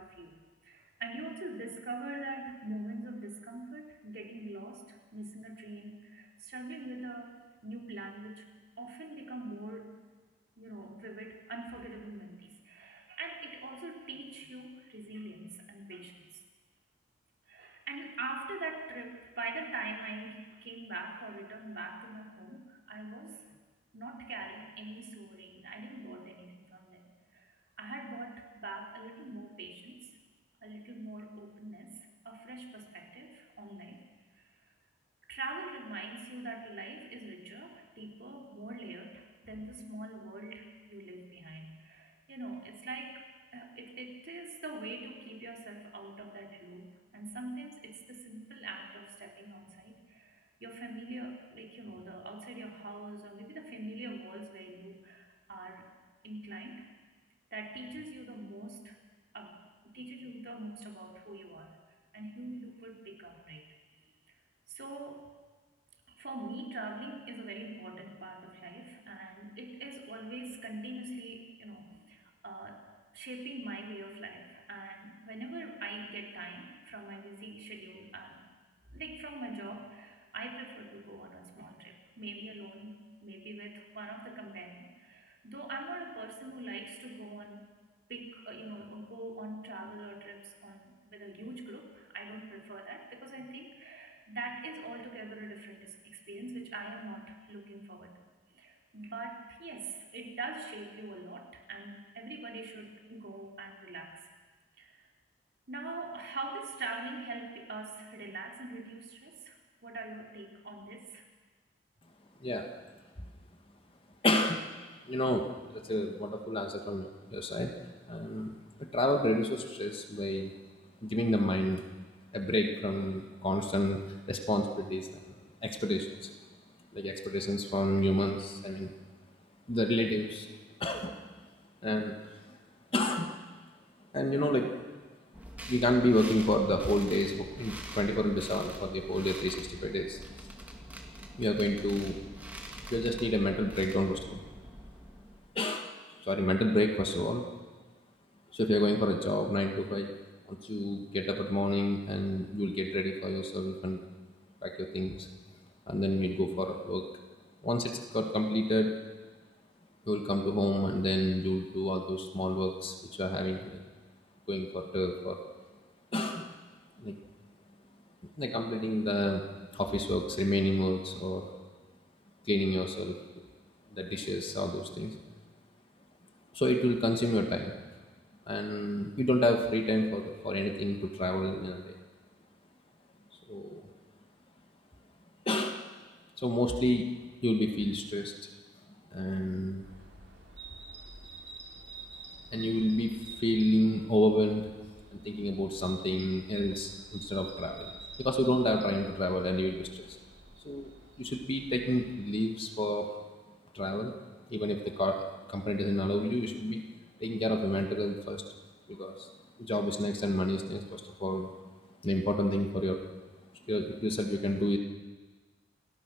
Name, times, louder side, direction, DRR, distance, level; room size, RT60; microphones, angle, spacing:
voice 1, 0.0-7.3 7.6-8.5 8.8-9.9 10.6-16.3 17.5-23.4 23.9-27.5 27.8-30.1 30.6-32.0 32.2-34.0 34.4-34.5 35.3-43.3 43.5-55.9 56.2-56.9 57.5-59.0 59.3-61.8 62.1-63.6 64.7-65.3 66.1-72.8 73.1-78.5 78.9-87.6 88.1-98.1 98.5-104.3 104.8-105.1 105.7-111.3, right 2 dB, 65° right, 1 dB, 3.7 m, -44 dB
voice 2, 114.2-114.6 115.0-115.5 115.7-117.7 118.1-118.5 118.9-120.5 121.0-121.8 122.3-125.3 125.6-126.3 126.9-128.9 129.7-130.5 130.8-131.3 131.8-132.1 132.9-133.4 134.1-134.7 135.7-140.5 141.4-142.2 142.9-144.4 145.5-145.9 146.2-147.4 148.5-150.1 150.5-154.0 154.6-155.3 155.9-157.0 157.6-159.0 160.1-163.8 164.5-165.4 166.1-166.5 167.0-167.2 168.4-169.4 169.7-171.5 172.4-173.2 173.9-175.2 176.5-177.7 178.5-182.0 183.5-183.9 185.5-185.8 186.4-187.1 187.4-188.5 189.1-189.9 192.5-194.7 195.1-197.9 198.2-200.2 200.6-200.9 201.2-203.1 203.7-204.1 204.5-206.8 207.2-208.4 208.9-209.3 209.6-211.5 212.0-213.0 213.7-214.8, left 1 dB, 30° left, 4 dB, 1.7 m, -30 dB
sound 1, 135.3-145.5, right 1 dB, 10° right, 2.6 m, -45 dB
sound 2, 189.8-202.5, right 3 dB, 80° right, 3.0 m, -48 dB
28.5 x 20.5 x 6.4 m, 1.3 s
head